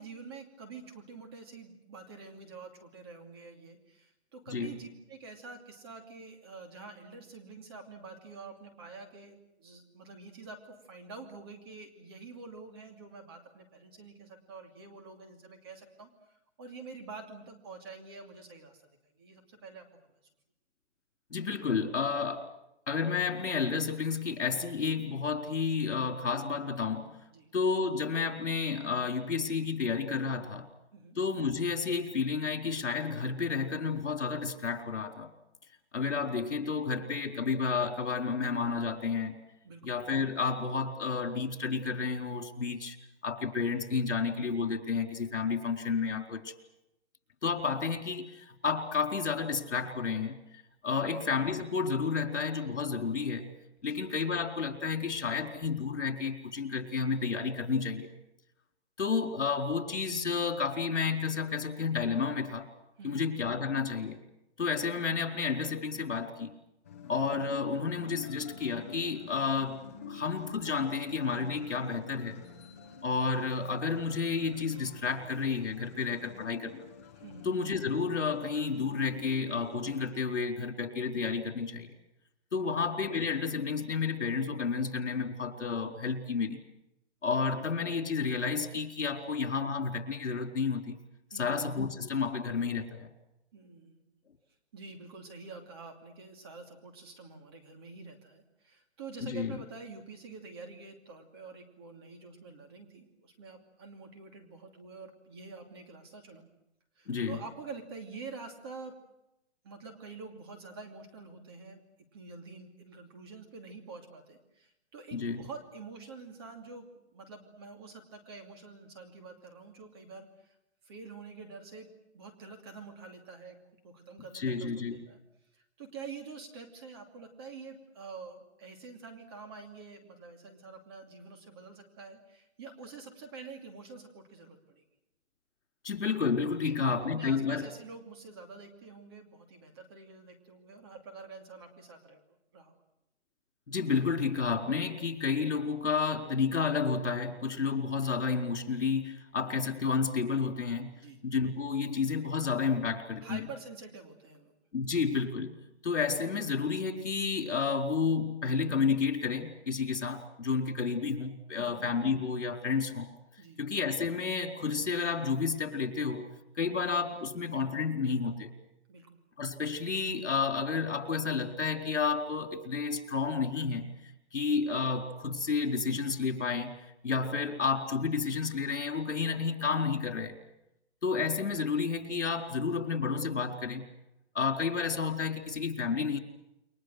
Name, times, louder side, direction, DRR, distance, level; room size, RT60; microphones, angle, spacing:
voice 1, 0.0-18.8 19.1-19.9 27.3-27.5 30.9-31.2 39.6-40.0 53.9-54.0 63.0-63.3 77.2-77.5 82.6-82.7 91.3-91.6 93.5-94.0 94.7-106.4 107.0-108.9 109.6-111.8 112.1-120.5 120.8-121.9 122.1-123.6 123.8-124.7 125.1-125.2 125.5-134.8 136.6-142.2 142.5-142.8 151.0-151.2 153.2-154.5 154.9-155.0 161.6-161.9 163.4-163.6 168.9-169.2, right 4 dB, 20° right, 5 dB, 2.6 m, -47 dB
voice 2, 21.3-22.5 22.9-27.2 27.5-30.7 31.2-35.3 35.9-39.4 39.8-43.0 43.2-46.5 47.4-53.5 53.8-58.1 59.0-62.7 63.0-64.2 64.6-66.5 67.1-69.8 70.1-72.4 73.0-76.8 77.4-81.9 82.5-86.6 87.2-91.0 91.3-93.1 99.2-99.6 107.1-107.4 115.1-115.5 124.3-125.1 135.8-137.7 143.7-150.9 151.2-153.5 154.7-155.5 155.8-163.1 163.6-166.3 166.6-168.5 169.4-176.7 177.0-180.4 181.0-183.9 184.3-186.2, left 5 dB, 75° left, 5 dB, 4.5 m, -31 dB
sound 1, 66.8-80.1, left 8 dB, 15° left, 0.9 m, -48 dB
29.0 x 24.0 x 6.5 m, 0.88 s
hypercardioid pair, 175°, 35 cm